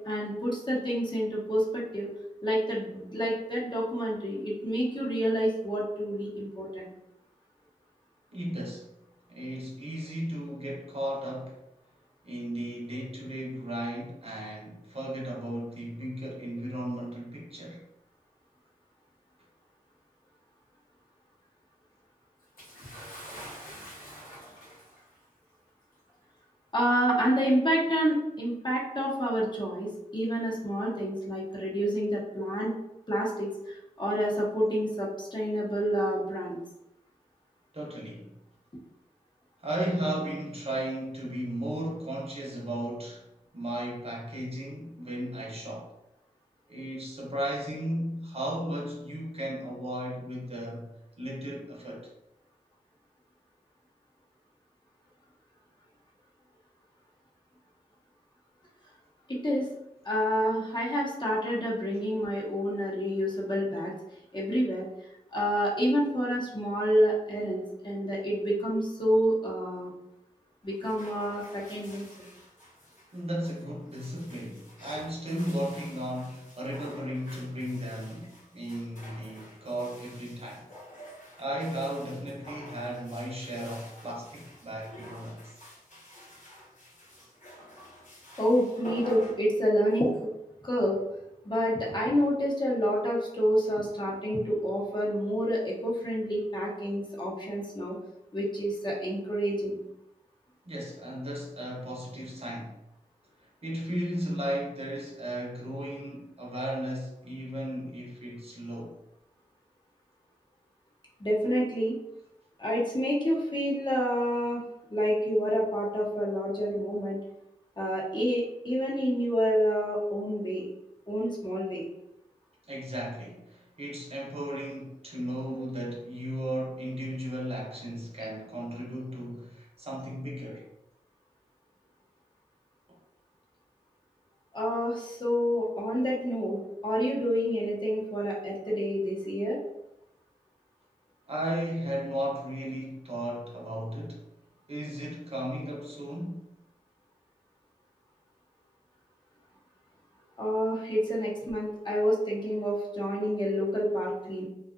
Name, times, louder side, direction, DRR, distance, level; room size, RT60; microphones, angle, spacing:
voice 1, 0.0-2.1 2.4-6.9 26.7-32.7 33.1-36.6 59.3-59.7 60.0-63.9 64.3-64.9 65.3-69.9 70.6-72.3 74.8-75.0 88.4-90.3 90.6-91.0 91.4-98.0 98.3-99.8 111.2-112.0 112.6-114.6 114.9-117.2 117.8-120.7 121.1-121.8 134.5-139.6 150.4-154.4, equal, 30° left, -4 dB, 0.9 m, -28 dB
voice 2, 8.3-8.9 9.3-11.6 12.2-17.8 37.7-38.3 39.6-43.2 43.5-45.9 46.7-50.9 51.2-52.1 73.1-80.7 81.4-85.6 100.6-102.8 103.6-109.0 122.7-130.7 141.3-144.3 144.7-146.5, equal, 45° right, -2 dB, 0.8 m, -35 dB
Bathtub (filling or washing) / Splash splatter, 22.6-25.2 26.1-26.2 27.2-27.3, equal, 80° left, 0.9 m, -45 dB
sound 1, 70.6-90.2, left 2 dB, 60° left, 1.0 m, -47 dB
2.6 x 2.3 x 2.5 m, 0.86 s
cardioid pair, 50°, 15 cm